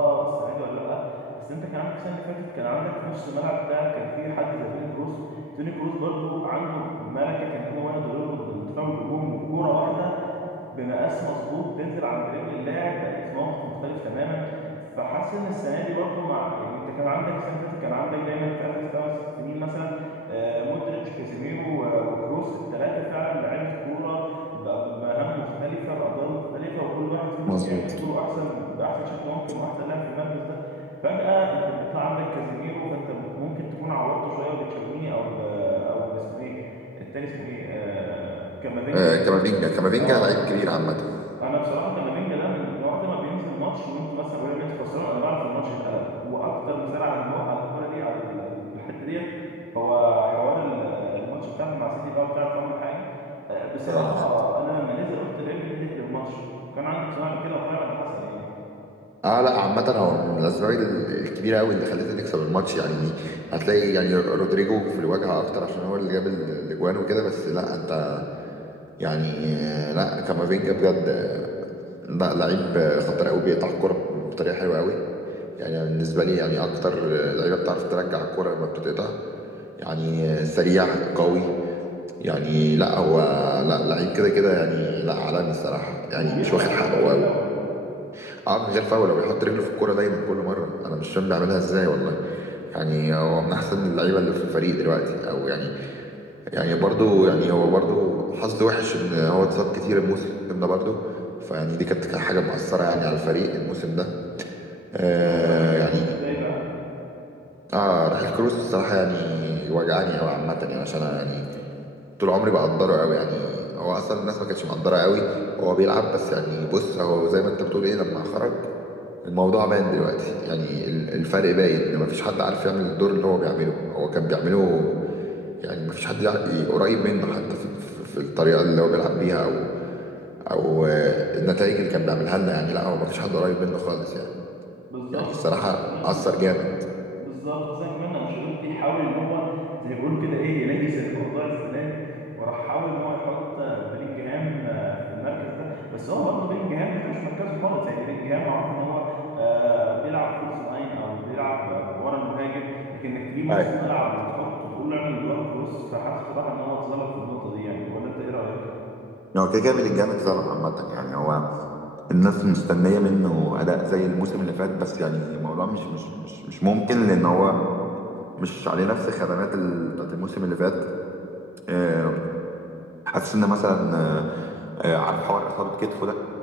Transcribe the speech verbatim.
اه بص عادي ولا لا. بس انت كان عندك السنه اللي فاتت كان عندك في نص الملعب بتاعك كان في حد زي توني كروس. توني كروس برضه عنده ملكه كان هو يقدر يربط الدفاع والهجوم، وكوره واحده بمقاس مظبوط تنزل عند رجل اللاعب بقت موقف مختلف تماما. فحاسس ان السنه دي برضه مع يعني انت كان عندك السنه اللي فاتت كان عندك دايما في اخر خمس سنين مثلا آه مودريتش كازيميرو وكروس، الثلاثه فعلا لعيبه كوره بمهام مختلفه بادوار مختلفه، وكل واحد فيهم بيعمل دوره احسن باحسن شكل ممكن واحسن لاعب في المركز ده. فجاه انت بيطلع عندك كازيميرو فانت ممكن تكون عوضته شويه بتشاوميني او او اسمه ايه الثاني اسمه ايه آه كامافينجا. آه كامافينجا كامافينجا لعيب كبير عامه. انا بصراحه كامافينجا ده من وقت ما بينزل الماتش وانت مثلا وهي بنت خسران انا بعرف الماتش اتقلب. واكتر مثال على الموقع على الكوره دي على الحته ديت هو حوار الماتش بتاعنا مع سيتي بقى بتاع فاهم حاجه. بصراحه انا لما نزل قلت ريال مدريد الماتش كان عندي صناعه كده وفعلا حصل يعني. اه لا عامة هو من الاسباب الكبيرة قوي اللي خلتها تكسب الماتش. يعني هتلاقي يعني رودريجو في الواجهة اكتر عشان هو اللي جاب الاجوان وكده، بس لا انت يعني لا كامافينجا بجد لا لعيب خطر قوي بيقطع الكورة بطريقة حلوة قوي. يعني بالنسبة لي يعني اكتر لعيبة بتعرف ترجع الكورة لما بتتقطع، يعني سريع قوي يعني. لا هو لا لعيب كده كده يعني لا عالمي الصراحة، يعني مش واخد حقه قوي. اه من غير فاول لو بيحط رجله في الكوره دايما كل مره، انا مش فاهم بيعملها ازاي والله. يعني هو من احسن اللعيبه اللي في الفريق دلوقتي، او يعني يعني برضو يعني هو برضو حظه وحش ان هو اتصاب كتير الموسم ده برضو، فيعني دي كانت حاجه مؤثره يعني على الفريق الموسم ده. آه يعني اه رحيل كروس الصراحه يعني وجعني قوي عامه، يعني عشان انا يعني طول عمري بقدره قوي. يعني هو اصلا الناس ما كانتش مقدره قوي هو بيلعب، بس يعني بص هو زي ما انت بتقول ايه لما خرج الموضوع باين دلوقتي، يعني الفرق باين ان مفيش حد عارف يعمل الدور اللي هو بيعمله. هو كان بيعمله يعني مفيش حد قريب منه حتى في, في الطريقه اللي هو بيلعب بيها او او النتائج اللي كان بيعملها لنا. يعني لا هو مفيش حد قريب منه خالص يعني. يعني الصراحه اثر جامد. بالظبط زي ما انا مش بيحاول ان هو زي ما بيقولوا كده ايه ينجز الموضوع الفلاني، وراح حاول ان هو يحط بلينجهام في المركز ده. بس هو برضه بلينجهام مش مركزه خالص، يعني بلينجهام معروف ان هو آه بيلعب فولس ناين او بيلعب ورا المهاجم، لكن انك تجيب نص ملعب وتحط تقول له اعمل ادوار كروس، فحاسس بصراحه ان هو اتظلم في النقطه دي يعني. ولا انت ايه رايك؟ هو كده كده بلينجهام اتظلم عامه، يعني هو الناس مستنيه منه اداء زي الموسم اللي فات، بس يعني الموضوع مش مش مش, مش ممكن لان هو مش عليه نفس الخدمات بتاعت الموسم اللي فات. آه حاسس ان مثلا آه عارف حوار اصابه كتفه ده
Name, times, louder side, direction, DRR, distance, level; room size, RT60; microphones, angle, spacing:
voice 1, 0.0-5.2 5.6-10.4 10.7-14.7 15.0-36.6 37.0-39.1 40.0-40.3 41.4-49.3 49.7-53.1 53.5-56.4 56.7-58.4 86.2-87.4 105.2-106.6 134.9-136.4 137.2-158.6, right 1 dB, 55° right, -3 dB, 0.6 m, -27 dB
voice 2, 27.5-27.8 38.9-41.0 53.9-54.1 59.2-68.2 69.0-71.4 72.1-75.0 75.6-79.1 79.8-81.8 82.2-87.3 88.1-96.1 96.5-104.1 104.4-104.5 104.9-106.1 107.7-111.4 112.2-118.6 119.2-125.2 125.6-130.0 130.5-134.3 135.1-135.8 136.0-136.7 153.5-153.7 159.3-161.4 162.1-167.6 168.4-170.7 171.7-172.2 173.1-176.1, equal, 15° right, 3 dB, 0.4 m, -23 dB
9.1 x 8.4 x 3.3 m, 2.9 s
head